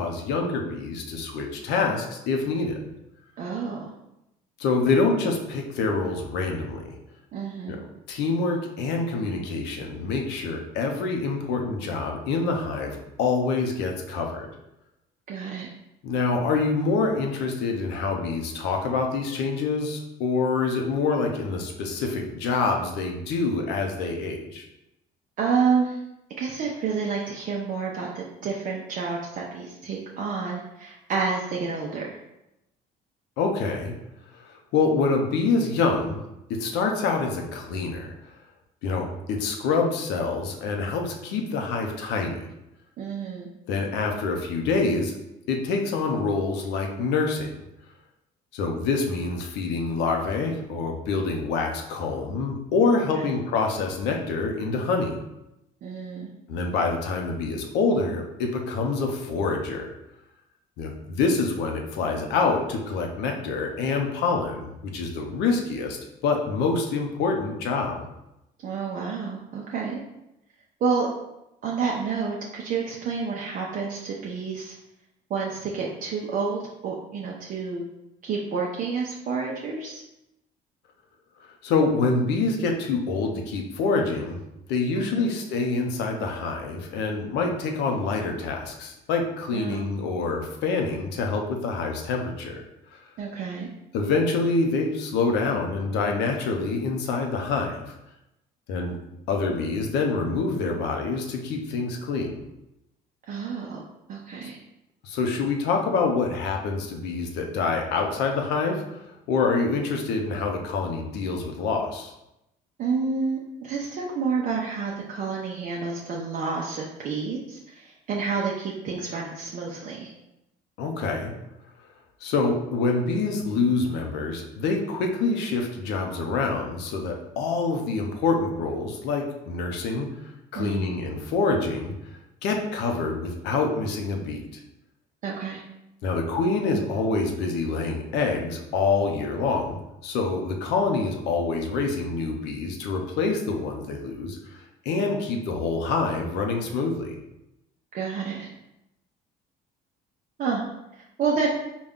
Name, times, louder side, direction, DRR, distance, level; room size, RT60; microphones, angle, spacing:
voice 1, 0.0-2.8 4.6-7.0 7.7-7.8 8.1-14.5 16.0-24.7 33.4-33.9 34.3-36.2 36.6-38.1 38.8-42.5 43.7-45.1 45.5-47.5 48.5-55.2 56.5-59.9 60.8-66.0 66.2-68.1 81.6-84.4 84.7-92.6 92.9-93.0 93.9-97.9 98.7-99.0 99.3-102.4 104.4-104.5 105.0-112.1 120.8-121.3 122.2-131.9 132.4-134.6 136.0-147.1, left 4 dB, 90° left, 2 dB, 0.7 m, -26 dB
voice 2, 3.4-3.9 7.3-7.8 15.3-15.7 25.4-26.0 26.4-32.2 43.0-43.5 55.8-56.3 68.6-70.0 70.8-71.1 71.6-74.7 75.3-77.8 78.2-80.0 84.9-85.4 89.5-89.9 93.2-93.7 103.3-103.8 104.1-104.6 112.8-120.1 130.6-130.9 135.2-135.6 147.9-148.5 150.4-150.6 150.9-151.5, right 5 dB, 55° right, -3 dB, 0.6 m, -29 dB
4.0 x 2.3 x 3.6 m, 0.88 s
cardioid pair, 110°, 17 cm